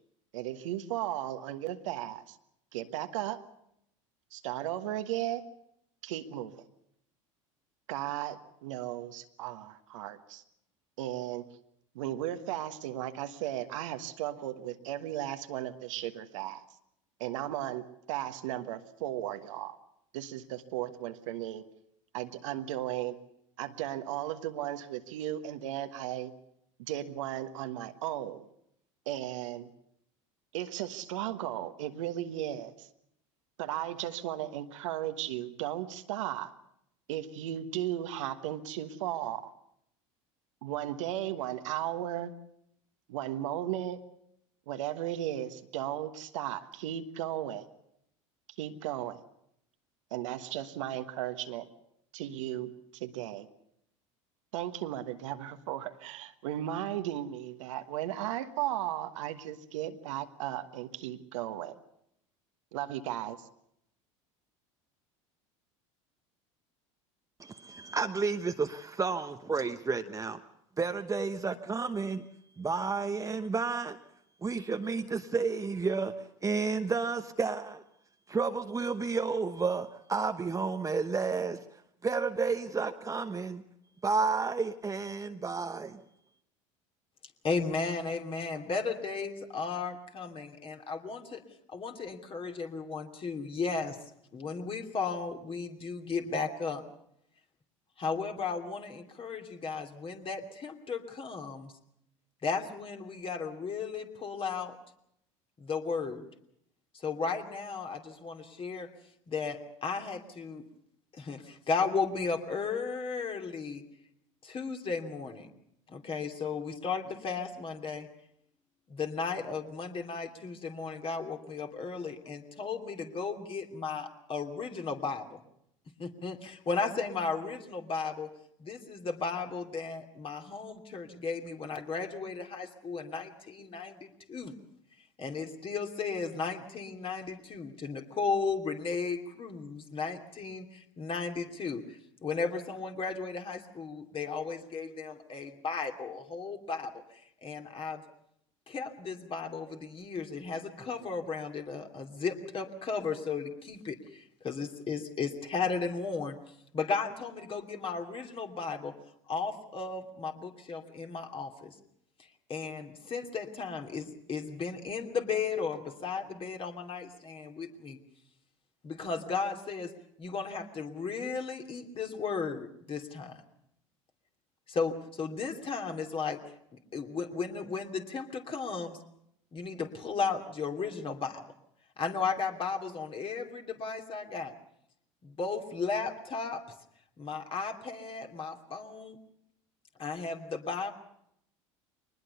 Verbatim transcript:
And if you fall on your fast, get back up, start over again, keep moving. God knows our hearts. And when we're fasting, like I said, I have struggled with every last one of the sugar fasts. And I'm on fast number four, y'all. This is the fourth one for me. I, I'm doing, I've done all of the ones with you, and then I did one on my own. And it's a struggle. It really is. But I just want to encourage you, don't stop if you do happen to fall. One day, one hour, one moment, whatever it is, don't stop. Keep going. Keep going. And that's just my encouragement to you today. Thank you, Mother Deborah, for reminding me that when I fall, I just get back up and keep going. Love you guys. I believe it's a song praise right now. Better days are coming by and by. We shall meet the Savior in the sky. Troubles will be over. I'll be home at last. Better days are coming by and by. Amen, amen. Better days are coming. And I want to I want to encourage everyone too. Yes, when we fall, we do get back up. However, I want to encourage you guys, when that tempter comes, that's when we got to really pull out the word. So right now, I just want to share that I had to, God woke me up early Tuesday morning. Okay, so we started the fast Monday. The night of Monday night, Tuesday morning, God woke me up early and told me to go get my original Bible. When I say my original Bible, this is the Bible that my home church gave me when I graduated high school in nineteen ninety-two. And it still says nineteen ninety-two to Nicole Renee Cruz, nineteen ninety-two. Whenever someone graduated high school, they always gave them a Bible, a whole Bible. And I've kept this Bible over the years. It has a cover around it, a, a zipped up cover, so to keep it, because it's, it's, it's tattered and worn. But God told me to go get my original Bible off of my bookshelf in my office. And since that time, it's, it's been in the bed or beside the bed on my nightstand with me, because God says you're going to have to really eat this word this time. So, so this time is like when, when, the, when the tempter comes, you need to pull out your original Bible. I know I got Bibles on every device I got, both laptops, my iPad, my phone. I have the Bible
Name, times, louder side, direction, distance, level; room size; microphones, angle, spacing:
voice 1, 0.3-2.4 2.7-3.4 4.3-5.5 6.0-6.5 7.9-10.4 11.0-11.5 11.9-16.6 17.2-19.8 20.1-21.7 22.1-23.2 23.6-26.3 26.9-28.5 29.1-29.7 30.5-32.9 33.6-36.5 37.1-39.5 40.6-42.3 43.1-44.0 44.7-47.6 48.6-49.2 50.1-51.7 52.1-53.5 54.5-61.7 62.7-63.3, right 13 dB, 70° right, 1.4 m, -35 dB
voice 2, 67.4-70.4 70.8-72.2 72.6-74.0 74.4-77.8 78.3-81.6 82.0-83.6 84.0-86.0, right 4 dB, 20° right, 1.0 m, -31 dB
voice 3, 87.4-91.4 91.7-94.0 94.3-96.8 98.0-101.7 102.4-104.8 105.6-106.3 107.0-108.9 109.3-110.6 111.1-113.8 114.4-115.5 115.9-118.1 118.9-125.4 126.0-128.3 128.6-134.5 135.2-141.8 142.2-146.9 147.4-148.0 148.7-156.4 156.7-158.9 159.3-161.7 162.5-168.0 168.8-169.9 170.2-173.4 174.7-176.4 176.9-179.0 179.5-181.4 182.0-184.5 185.2-186.6 187.2-189.2 190.0-190.9, left 5 dB, 35° left, 2.8 m, -35 dB
23.5 x 20.0 x 6.9 m
hypercardioid pair, 75°, 17 cm